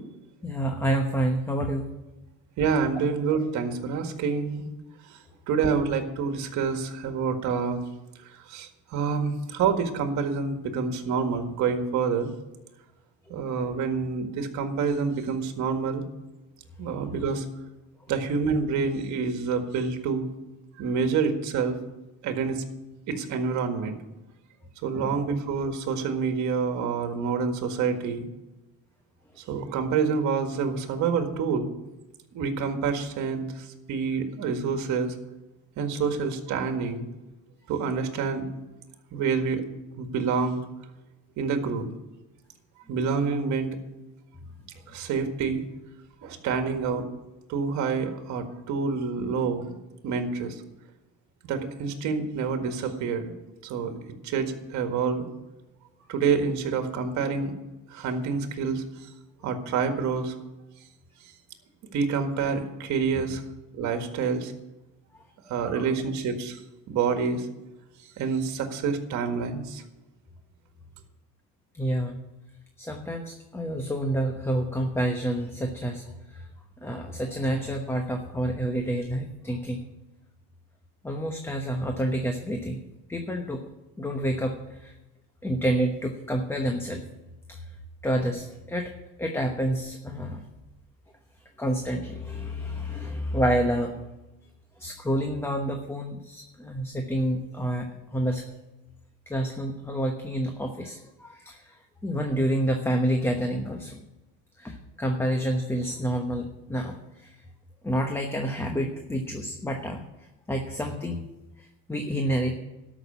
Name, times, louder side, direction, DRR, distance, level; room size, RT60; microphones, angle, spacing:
voice 1, 0.4-1.9 24.9-25.2 65.5-65.9 71.7-72.2 72.8-76.4 76.8-79.8 81.0-82.8 83.1-83.6 84.0-84.9 85.4-87.0 87.5-87.6 88.0-88.9 89.2-90.4 91.6-94.0 94.8-98.5 99.3-104.0 104.6-107.4 107.8-110.0 110.5-111.2 111.6-112.6, right 1 dB, 10° left, 3 dB, 1.0 m, -28 dB
voice 2, 2.6-4.7 5.5-7.8 8.5-12.3 13.3-16.0 16.8-17.5 18.1-20.3 20.8-21.8 22.2-22.6 23.1-24.0 24.8-28.3 29.5-31.7 32.3-35.1 35.8-37.0 37.7-38.5 39.1-39.6 40.0-40.6 41.4-41.9 42.9-43.8 44.9-45.6 46.2-47.0 47.5-49.6 50.0-50.6 51.4-53.3 53.6-53.9 54.2-55.3 56.1-57.5 57.9-58.8 59.4-60.3 61.9-63.4 63.7-64.5 65.5-66.6 66.9-67.5 68.2-69.8, right 5 dB, 60° right, 6 dB, 1.9 m, -27 dB
13.0 x 6.2 x 9.2 m, 1.0 s
cardioid pair, 130°, 32 cm